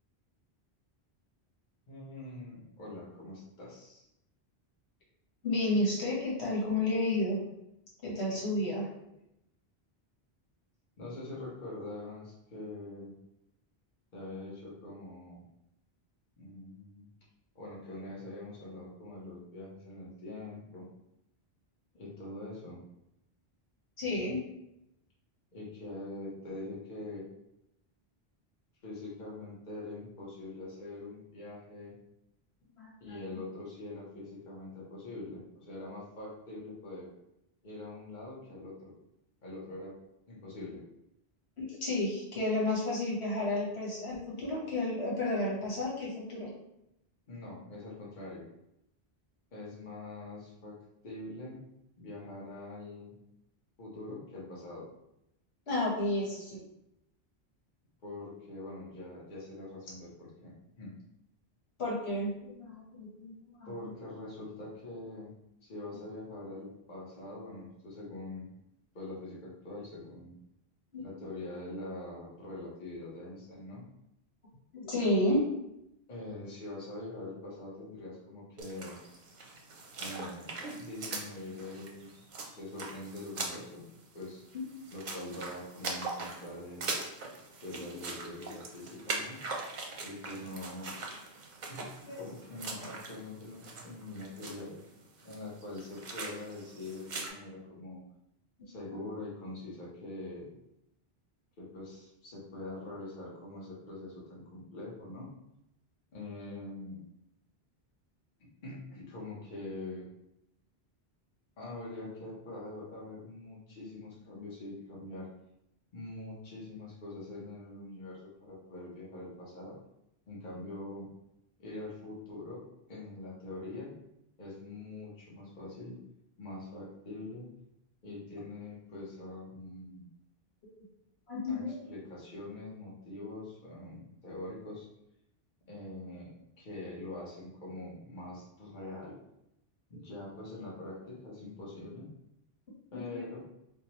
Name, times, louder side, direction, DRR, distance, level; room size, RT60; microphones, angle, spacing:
voice 1, 1.9-4.0 11.0-13.1 14.1-15.5 16.4-17.1 17.5-20.9 21.9-22.8 25.5-27.3 28.8-32.0 33.0-37.1 37.6-38.9 39.4-39.9 40.3-40.8 47.3-48.5 49.5-50.8 51.0-51.6 52.0-53.1 53.8-54.9 58.0-60.9 63.6-65.3 65.6-68.5 68.9-70.3 71.0-73.9 76.1-79.0 80.0-80.5 80.8-82.1 82.5-83.9 84.1-84.4 84.9-86.9 87.6-89.4 90.0-91.0 91.7-94.8 95.2-98.0 98.7-100.5 101.6-105.3 106.1-107.0 108.6-110.1 111.6-115.3 115.9-119.8 120.3-121.1 121.6-122.6 122.9-124.0 124.4-126.0 126.4-127.5 128.0-130.1 131.5-134.9 135.7-136.3 136.6-139.2 139.9-142.1 142.9-143.5, left 2 dB, 50° left, -6 dB, 1.1 m, -44 dB
voice 2, 5.4-7.4 8.0-8.9 24.0-24.4 32.8-33.2 41.6-46.5 55.7-56.6 61.8-63.6 70.9-71.0 74.7-75.5 84.5-84.6 92.1-92.2 131.3-131.8 142.9-143.2, left 2 dB, 80° left, -4 dB, 1.3 m, -31 dB
sound 1, 78.6-97.3, right 3 dB, 50° right, 0.7 m, -42 dB
4.5 x 2.3 x 2.9 m, 0.83 s
omnidirectional pair, 1.1 m